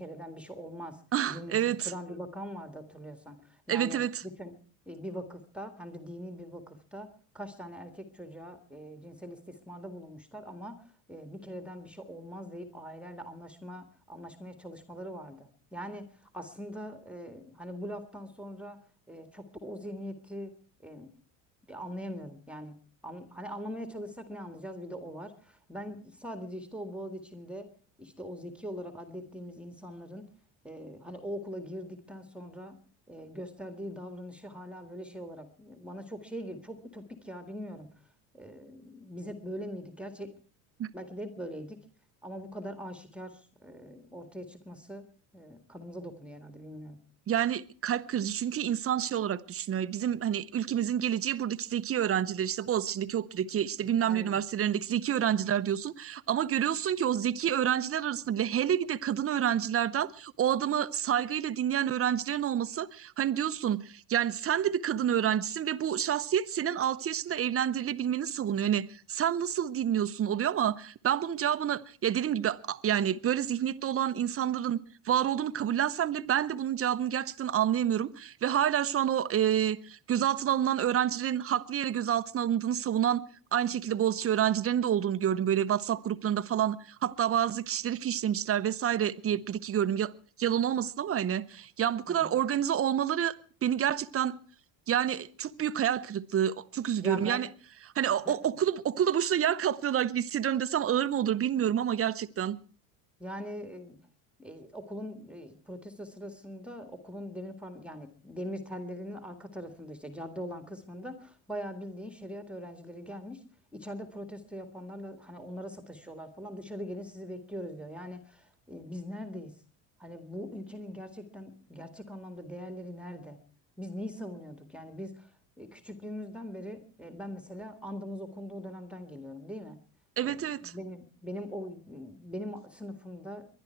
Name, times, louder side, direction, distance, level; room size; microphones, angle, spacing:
voice 1, 0.0-1.0 1.3-4.6 4.9-7.1 7.3-10.8 11.1-18.8 19.1-20.5 20.8-21.1 21.7-22.8 23.0-27.7 28.0-30.3 30.6-32.8 33.1-37.9 38.3-40.3 40.9-41.8 42.2-45.0 45.3-47.0 54.0-54.4 92.1-92.4 97.0-97.5 98.2-98.5 103.2-104.0 104.4-113.4 113.7-119.6 120.0-123.4 123.8-125.3 125.6-129.8 130.2-133.5, equal, ahead, 1.8 m, -42 dB
voice 2, 1.1-1.9 3.7-4.1 40.8-40.9 47.3-74.8 75.0-83.2 83.5-90.1 90.4-93.3 93.6-94.4 94.9-97.5 97.9-102.6 130.2-130.7, right 10 dB, 30° right, 0.9 m, -28 dB
23.0 x 11.0 x 4.5 m
supercardioid pair, 100°, 46 cm